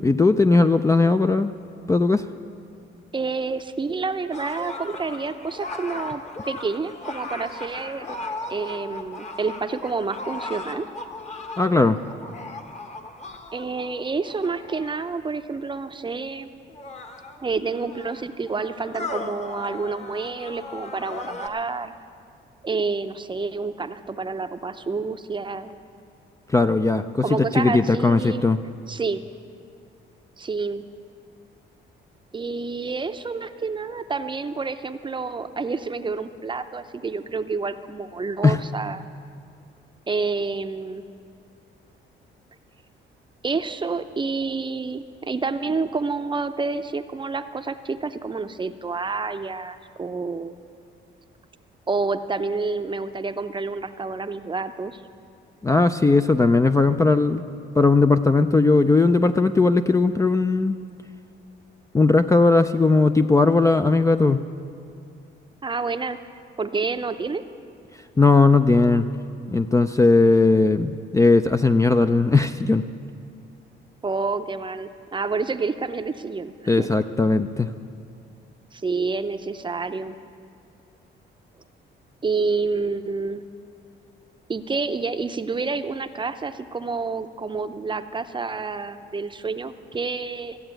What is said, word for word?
¿Y tú tenías algo planeado para, para tu casa? Eh, sí, la verdad compraría cosas como pequeñas, como para hacer eh, el espacio como más funcional. Ah, claro. Eh, eso más que nada, por ejemplo, no sé, eh, tengo un closet que igual le faltan como algunos muebles como para guardar, eh, no sé, un canasto para la ropa sucia, Claro, ya, como cositas cosas chiquititas, como decís tú. así. Sí, sí. Y eso más que nada, también, por ejemplo, ayer se me quebró un plato, así que yo creo que igual como loza. em, Eso y, y también como te decía, como las cosas chicas, así como, no sé, toallas o, o también me gustaría comprarle un rascador a mis gatos. Ah, sí, eso también es bacán para, el- para un departamento. Yo, yo vivo en un departamento, igual les quiero comprar un, un rascador así como tipo árbol a, a mis gatos. Ah, buena, ¿por qué no tiene? No, no tienen. Entonces, eh, hacen mierda el sillón. Oh, qué mal. Ah, por eso querés cambiar el sillón. Exactamente. Sí, es necesario. Y, mm, ¿y qué? Y, y si tuvierais una casa, así como, como la casa del sueño, ¿qué,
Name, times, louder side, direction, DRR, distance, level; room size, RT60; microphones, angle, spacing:
voice 1, 0.0-1.5 1.9-2.2 11.6-12.0 26.5-28.6 38.4-38.6 55.6-57.4 57.7-60.8 61.9-64.4 68.2-69.1 69.5-72.8 76.7-77.7, left 3 dB, 15° left, 8 dB, 0.4 m, -18 dB
voice 2, 3.1-6.2 6.5-8.2 8.5-10.9 13.5-16.5 17.4-21.9 22.6-25.8 27.2-28.5 28.9-29.2 30.4-30.9 32.3-39.0 40.1-41.0 43.4-50.5 51.9-55.0 65.6-66.2 66.6-67.4 74.0-76.9 78.7-80.2 82.2-83.4 84.5-90.6, right 4 dB, 25° right, 9 dB, 0.6 m, -28 dB
sound 1, 4.3-15.1 16.0-16.1 16.7-21.5, left 2 dB, 35° left, 1.3 m, -37 dB
14.5 x 7.9 x 9.0 m, 2.5 s
cardioid pair, 90°, 20 cm